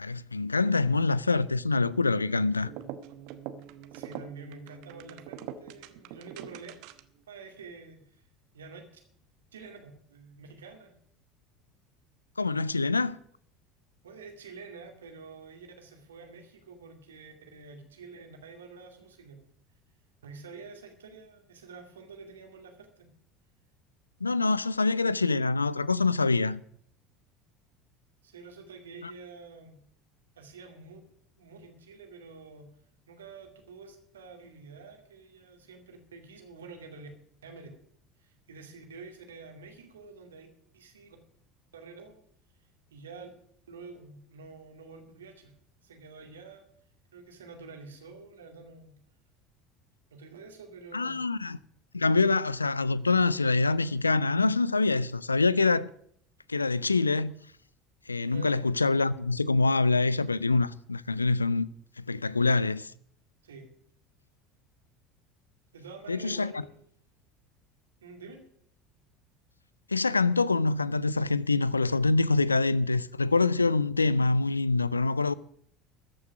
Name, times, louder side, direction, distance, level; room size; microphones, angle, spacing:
voice 1, 0.0-2.7 12.4-13.2 24.2-26.6 29.0-29.1 50.9-51.6 51.9-55.9 56.5-57.4 58.1-61.7 62.0-62.9 66.1-66.6 69.9-75.3, left 3 dB, 90° left, 0.4 m, -25 dB
sound 1, 2.6-7.2, right 10 dB, 60° right, 0.9 m, -43 dB
voice 2, 3.9-6.7 7.3-8.3 8.5-9.0 9.5-10.9 14.0-19.4 20.2-23.1 28.2-29.8 30.4-31.0 31.4-32.7 33.1-37.1 37.4-37.7 38.2-40.5 40.7-41.2 41.7-42.2 42.9-43.3 43.7-45.5 45.8-46.6 47.1-49.0 50.1-51.2 58.3-58.6 63.4-63.7 65.7-66.8 68.0-68.4, right 4 dB, 75° right, 2.4 m, -48 dB
14.0 x 6.3 x 10.0 m
figure-of-eight pair, 70°, 0 cm